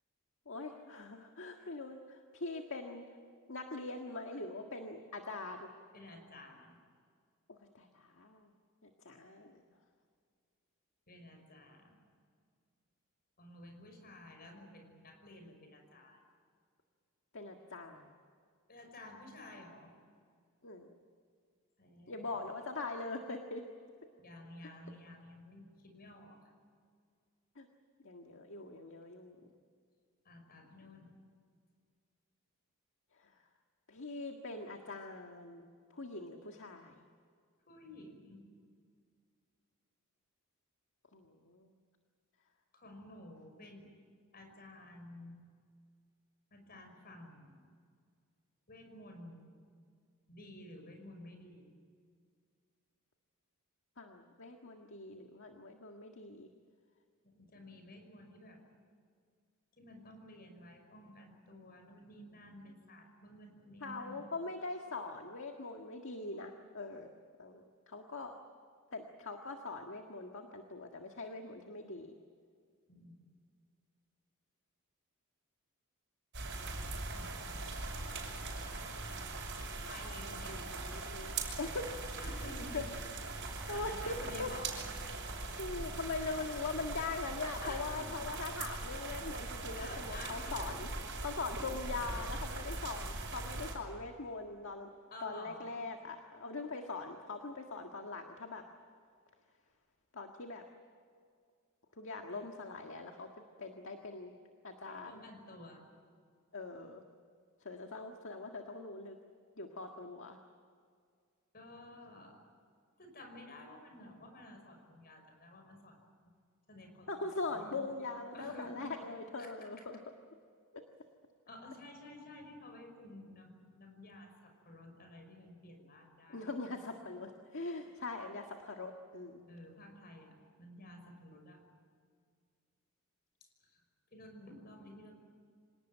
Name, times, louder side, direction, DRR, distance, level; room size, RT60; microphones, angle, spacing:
voice 1, 0.4-3.0 3.5-5.7 7.5-8.5 8.8-9.6 17.3-18.1 20.6-20.9 22.1-23.6 24.6-24.7 27.5-27.6 28.0-29.3 33.2-33.3 33.9-35.7 35.9-37.0 41.1-41.7 54.0-56.5 63.8-67.1 67.4-68.3 68.9-72.1 80.5-81.3 81.6-82.2 82.7-82.8 83.7-84.5 85.6-90.9 91.2-94.9 95.2-98.6 100.1-100.6 102.0-103.3 103.6-104.3 104.6-105.2 106.5-107.0 107.6-109.2 109.6-110.4 117.1-120.0 120.7-120.8 126.3-129.4, left 3 dB, 60° left, 3 dB, 1.7 m, -42 dB
voice 2, 5.9-6.8 11.1-12.0 13.4-16.2 18.7-19.9 21.8-22.4 24.2-26.4 30.3-31.1 37.7-38.5 42.7-43.9 44.3-45.4 46.5-47.7 48.7-49.5 50.3-51.7 57.2-58.6 59.8-64.2 72.9-73.2 77.1-77.5 78.5-80.6 82.2-82.9 83.5-84.7 87.5-88.2 89.7-90.6 92.6-92.8 95.1-95.7 105.1-105.9 111.5-112.5 113.0-116.0 116.7-117.8 118.3-118.9 119.4-119.9 121.5-126.5 129.5-131.6 133.7-133.8 134.1-135.1, left 1 dB, 45° left, 5 dB, 5.6 m, -52 dB
sound 1, 76.3-93.7, right 3 dB, 55° right, 6.4 m, -41 dB
27.0 x 19.0 x 9.1 m, 2.1 s
head